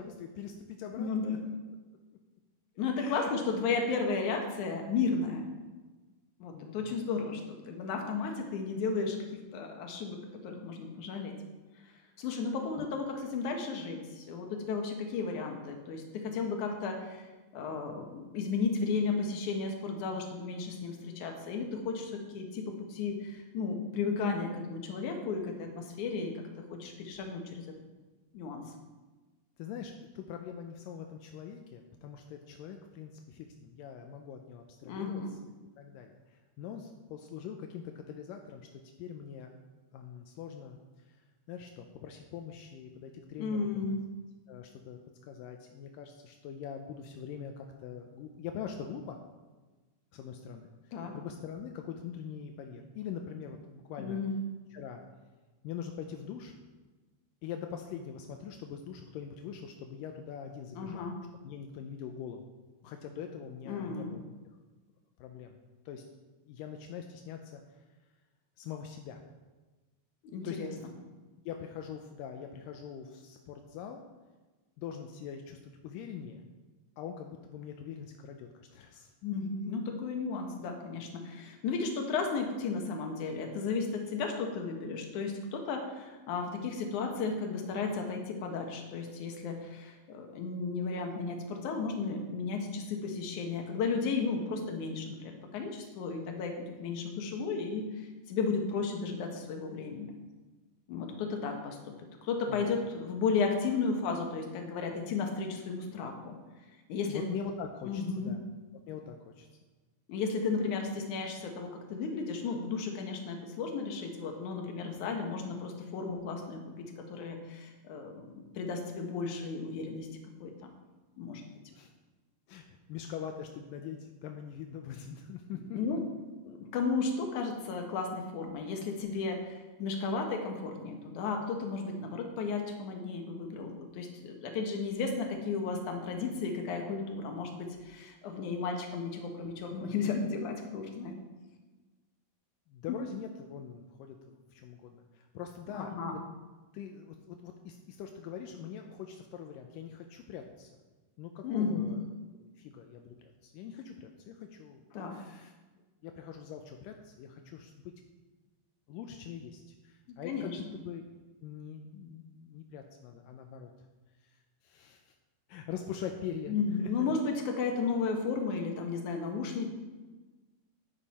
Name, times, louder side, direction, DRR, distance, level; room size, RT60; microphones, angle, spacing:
voice 1, 0.0-1.3 3.0-3.8 6.5-7.0 8.2-8.3 12.8-12.9 29.6-35.2 35.8-39.5 39.9-40.8 41.1-41.2 41.5-43.7 44.5-49.2 50.1-54.2 54.7-55.0 55.6-56.6 57.4-61.1 61.4-62.4 62.8-64.2 65.2-65.6 65.9-66.0 66.5-67.6 68.6-69.2 70.4-70.9 71.4-74.0 74.8-76.4 77.0-79.1 102.5-102.7 107.1-108.4 108.9-109.5 121.7-121.9 122.5-126.0 142.7-146.2 146.7-150.8 151.2-152.1 152.3-154.8 155.1-155.5 156.0-157.9 158.9-161.0 161.4-163.9 164.2-165.1 165.5-167.1, left 8 dB, 80° left, 4 dB, 2.0 m, -43 dB
voice 2, 1.0-1.4 2.8-5.6 6.4-10.2 10.4-11.3 12.2-17.3 17.5-26.4 26.7-27.7 28.3-28.6 34.8-35.4 43.4-44.0 50.9-51.2 54.0-54.3 60.8-61.2 63.7-64.2 70.2-70.7 79.2-100.1 100.9-101.9 102.2-106.4 106.9-107.2 107.9-108.3 110.1-120.1 120.4-120.7 121.2-121.4 125.7-126.0 126.5-141.2 145.7-146.2 151.4-152.1 154.9-155.2 160.2-160.6 166.5-169.7, left 4 dB, 60° left, 3 dB, 2.3 m, -34 dB
10.0 x 10.0 x 4.3 m, 1.2 s
omnidirectional pair, 4.6 m